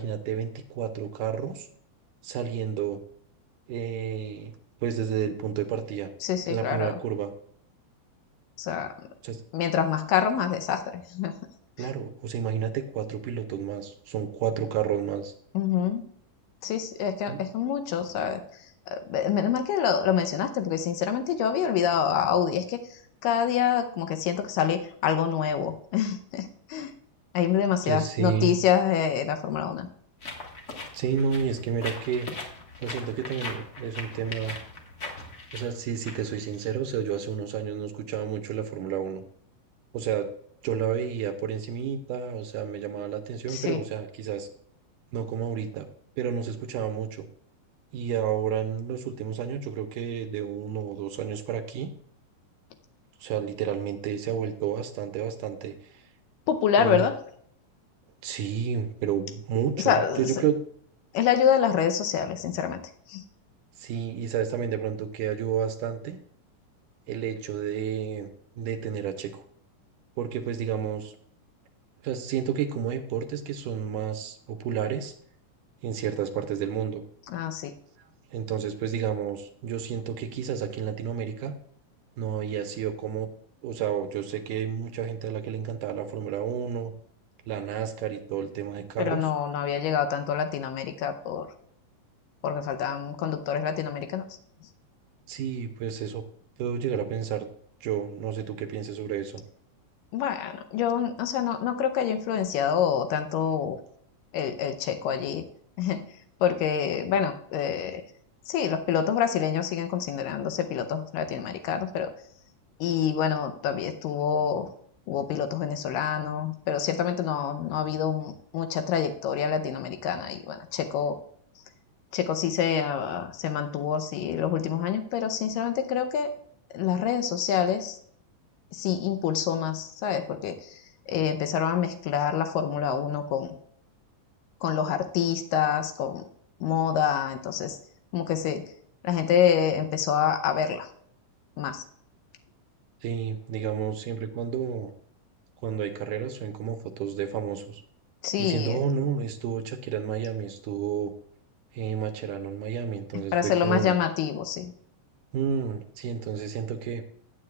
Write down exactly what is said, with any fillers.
Imagínate veinticuatro carros saliendo eh, pues desde el punto de partida, Sí, en sí, la primera claro. curva. O sea, O sea, es- mientras más carros, más desastre. claro, o sea, imagínate cuatro pilotos más, son cuatro carros más. Ujú. Sí, sí, es que es mucho, ¿sabes? Eh, Menos mal que lo, lo mencionaste, porque sinceramente yo había olvidado a Audi. Es que cada día como que siento que sale algo nuevo. Hay Ya demasiadas sé, noticias de la Fórmula uno. sí, no, y es que mira que yo siento que también es un tema, o sea, sí, si te soy sincero, o sea, yo hace unos años no escuchaba mucho la Fórmula Uno. O sea, yo la veía por encimita, o sea, me llamaba la atención, pero, o Sí, sea, quizás no como ahorita, pero no se escuchaba mucho. Y ahora en los últimos años, yo creo que de uno o dos años para aquí, o sea, literalmente se ha vuelto bastante, bastante. popular, Y ¿verdad? sí, pero O mucho. sea, Yo, yo creo, es la ayuda de las redes sociales, sinceramente. sí, y sabes también de pronto que ayudó bastante el hecho de, de tener a Checo. Porque pues digamos, o sea, siento que hay como deportes que son más populares en ciertas partes del mundo. Ah, sí. Entonces, pues digamos, yo siento que quizás aquí en Latinoamérica no había sido como, o sea, yo sé que hay mucha gente a la que le encantaba la Fórmula Uno, la NASCAR y todo el tema de Pero carros. no, no había llegado tanto a Latinoamérica por, porque faltaban conductores latinoamericanos. Sí, pues eso puedo llegar a pensar yo, no sé tú qué pienses sobre eso. Bueno, yo, o sea, no, no creo que haya influenciado tanto el, el checo allí, porque, bueno, eh, sí, los pilotos brasileños siguen considerándose pilotos latinoamericanos, pero, y bueno, también estuvo, hubo pilotos venezolanos, pero ciertamente no, no ha habido mucha trayectoria latinoamericana, y bueno, Checo, Checo sí se, ah, se mantuvo así los últimos años, pero sinceramente creo que las redes sociales sí impulsó más, ¿sabes? Porque eh, empezaron a mezclar la Fórmula uno con, con los artistas, con moda, entonces como que se, la gente empezó a, a verla más. Sí, digamos, siempre cuando, cuando hay carreras suben como fotos de famosos, diciendo, oh Sí, no, estuvo Shakira en Miami, estuvo eh, Macherano en Miami, es entonces para fue hacerlo más como, llamativo, sí. mm, sí, entonces siento que,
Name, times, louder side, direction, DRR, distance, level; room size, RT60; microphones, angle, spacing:
voice 1, 0.0-1.7 2.2-3.0 3.7-4.5 4.8-6.1 6.5-7.3 9.2-9.4 11.8-15.3 17.3-17.4 27.8-28.6 30.9-32.3 32.8-34.6 35.5-39.2 39.9-40.3 40.6-44.5 45.1-45.9 46.2-47.3 47.9-51.9 53.2-56.0 56.8-57.0 58.2-60.6 63.8-66.2 67.1-68.3 68.6-69.4 70.2-71.1 72.0-75.1 75.8-77.0 78.3-81.6 82.2-83.3 83.6-86.9 87.5-89.3 95.3-96.2 96.6-97.5 97.8-99.4 143.0-144.9 145.6-147.8 148.4-151.1 151.7-154.0 155.3-157.0, right 8 dB, 80° right, 7 dB, 2.2 m, -30 dB
voice 2, 6.2-7.0 8.6-9.1 9.5-11.3 11.8-11.9 15.5-16.0 16.6-26.9 27.3-29.9 43.5-43.8 56.5-57.2 59.8-60.3 61.1-62.8 63.1-63.2 77.3-77.7 89.0-91.5 92.4-94.3 100.1-103.8 104.3-105.5 105.8-106.1 106.4-108.0 108.5-112.1 112.8-114.7 115.1-121.2 122.1-126.3 126.7-128.0 128.7-133.5 134.6-136.2 136.6-137.8 138.1-138.7 139.0-140.9 141.6-141.9 148.2-148.8 153.1-154.7, left 8 dB, 85° left, 7 dB, 2.4 m, -27 dB
sound 1, 30.2-37.2, left 2 dB, 65° left, 0.7 m, -40 dB
16.0 x 8.7 x 2.3 m, 0.63 s
omnidirectional pair, 3.9 m